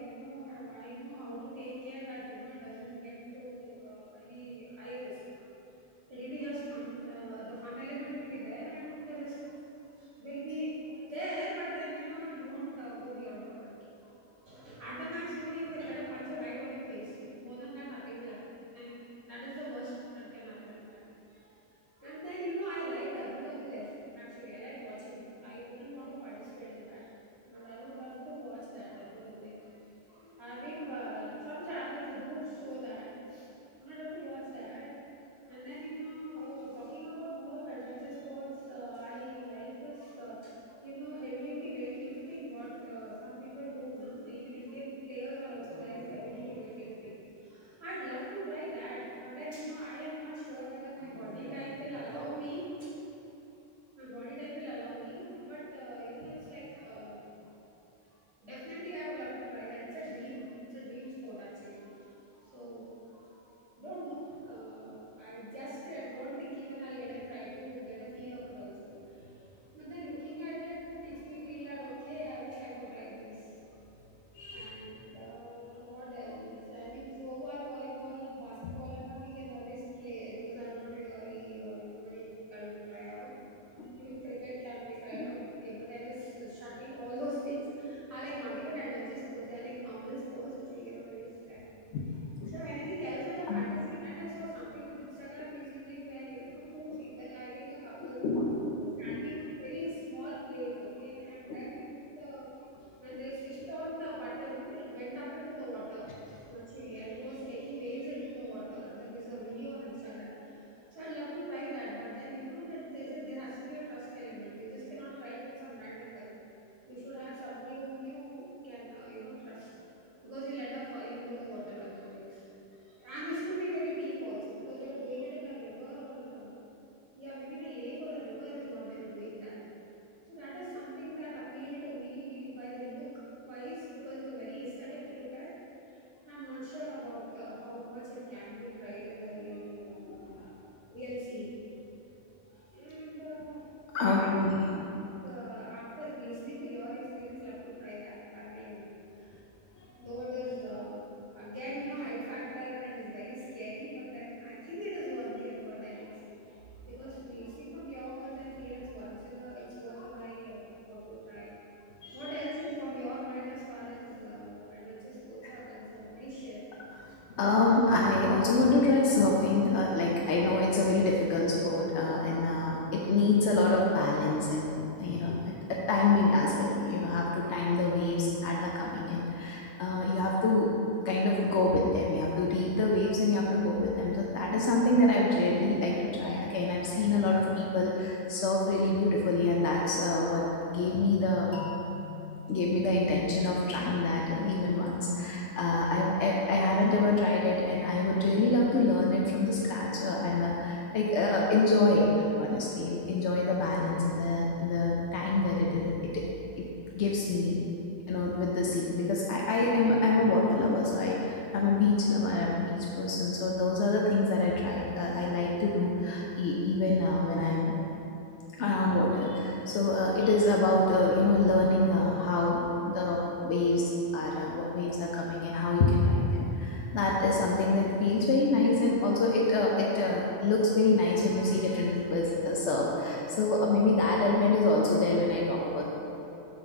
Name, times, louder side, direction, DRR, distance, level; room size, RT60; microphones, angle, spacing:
voice 1, 0.0-5.5 6.1-9.5 9.8-13.7 14.0-21.0 21.3-21.5 22.0-27.1 27.5-29.8 30.1-33.5 33.8-35.0 35.5-40.5 40.8-52.9 53.9-57.2 58.4-69.3 69.7-73.5 74.5-83.3 84.0-91.7 92.5-98.2 99.0-102.5 103.0-106.1 106.5-116.3 116.9-119.7 120.2-122.4 122.7-126.5 127.1-129.6 130.3-135.5 135.9-136.0 136.2-140.2 140.9-141.5 142.4-143.7 144.0-144.4 145.2-148.9 149.1-149.4 150.0-156.5 156.8-161.6 162.0-166.6 167.0-167.1, right 1 dB, 60° right, -11 dB, 2.2 m, -41 dB
voice 2, 74.3-74.7 78.6-78.7 83.8-83.9 85.1-85.2 91.9-92.1 92.4-92.5 93.5-93.6 98.0-99.2 101.5-101.6 140.1-140.5 143.9-144.5 162.0-162.2 165.4-165.5 167.4-175.4 175.7-180.7 181.0-191.5 192.5-202.1 202.4-206.2 206.6-206.7 206.9-207.6 208.1-217.7 218.6-235.8, left 2 dB, 75° left, -2 dB, 1.0 m, -26 dB
sound 1, 191.5-194.4, left 4 dB, 40° left, 1.1 m, -43 dB
7.4 x 4.3 x 5.9 m, 2.9 s
omnidirectional pair, 1.2 m